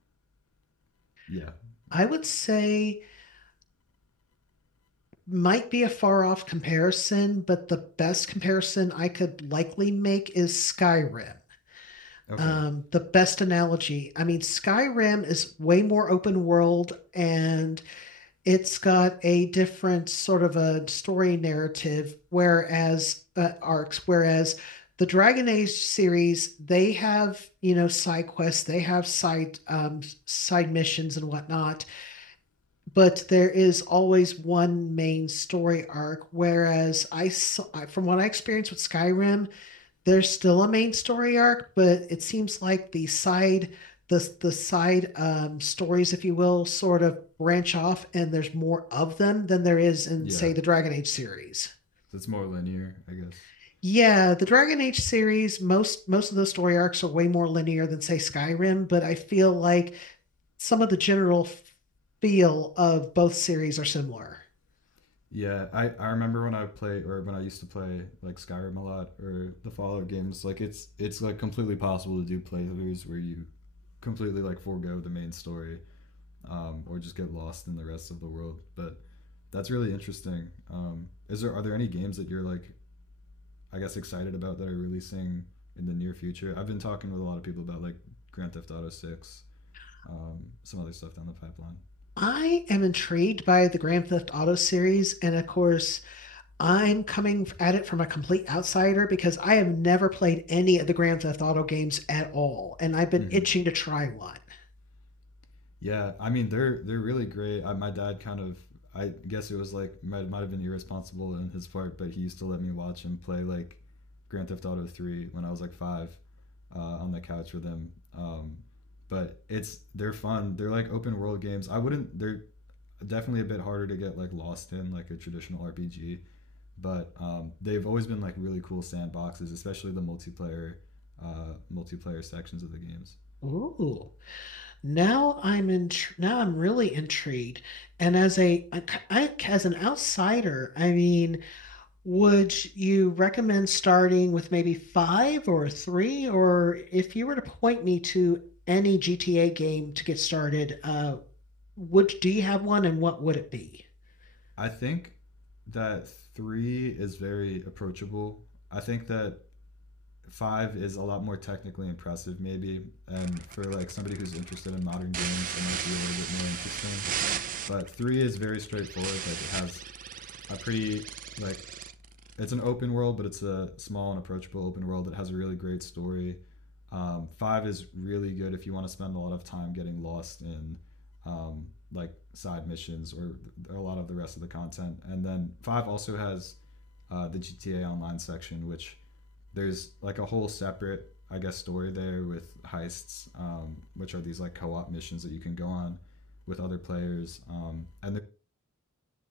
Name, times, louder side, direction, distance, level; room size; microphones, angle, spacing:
voice 1, 1.3-2.0 12.3-12.6 50.2-50.5 52.1-53.5 65.3-73.5 74.0-75.8 76.4-79.0 79.5-82.7 83.7-85.5 85.8-89.4 90.0-91.8 103.2-103.5 105.8-108.6 108.9-113.7 114.3-116.2 116.7-118.6 119.1-122.4 123.0-126.2 126.8-130.8 131.2-133.1 154.6-155.1 155.7-158.4 158.7-159.4 160.2-167.1 167.7-169.8 170.5-171.1 171.4-171.6 172.4-176.4 176.9-180.8 181.2-186.5 187.1-188.9 189.5-196.0 196.5-198.2, left 3 dB, 70° left, 0.7 m, -33 dB
voice 2, 1.9-2.9 5.3-11.3 11.7-18.2 18.5-32.3 33.0-39.8 40.1-47.1 47.4-51.7 53.8-60.1 60.6-61.6 62.2-64.4 92.2-104.4 133.4-148.4 148.7-151.2 151.8-153.7, left 3 dB, 40° left, 1.0 m, -25 dB
sound 1, 163.1-172.7, right 8 dB, 40° right, 0.8 m, -36 dB
11.0 x 10.5 x 3.3 m
head